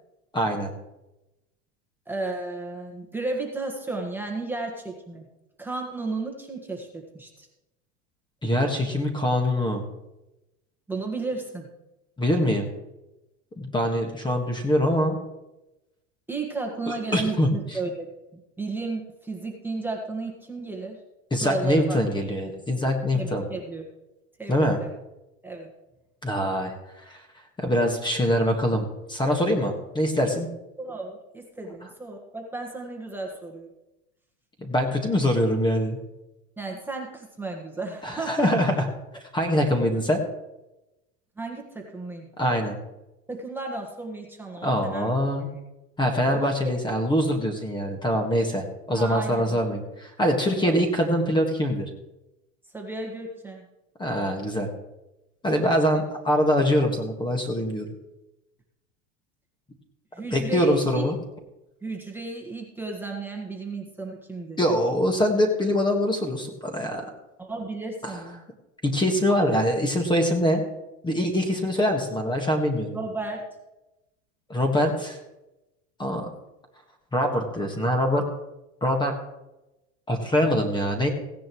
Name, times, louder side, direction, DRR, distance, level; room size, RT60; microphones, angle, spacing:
voice 1, 0.3-0.7 8.4-9.8 12.2-12.7 13.6-15.2 16.9-17.5 21.3-23.5 24.5-24.8 26.2-27.2 27.6-30.5 34.6-36.0 38.0-38.9 39.3-40.2 42.4-42.8 44.6-45.5 46.0-51.8 54.0-54.7 55.4-57.8 60.3-61.1 64.6-67.1 68.0-68.2 68.8-70.6 71.0-73.0 74.5-75.2 76.0-76.3 77.1-78.2 78.8-79.1 80.1-81.1, equal, 15° left, 3 dB, 1.6 m, -24 dB
voice 2, 2.1-5.3 5.6-7.5 10.9-11.7 16.3-21.0 21.4-22.0 23.1-23.8 24.4-24.9 25.4-25.7 30.8-33.7 36.6-38.4 41.4-42.3 43.3-45.1 46.3-46.8 48.9-49.6 50.5-50.7 52.7-53.7 60.1-61.1 61.8-64.6 67.4-68.4 72.9-73.5, right 3 dB, 5° right, 0 dB, 1.5 m, -33 dB
16.5 x 10.5 x 3.1 m, 0.96 s
supercardioid pair, 130°, 33 cm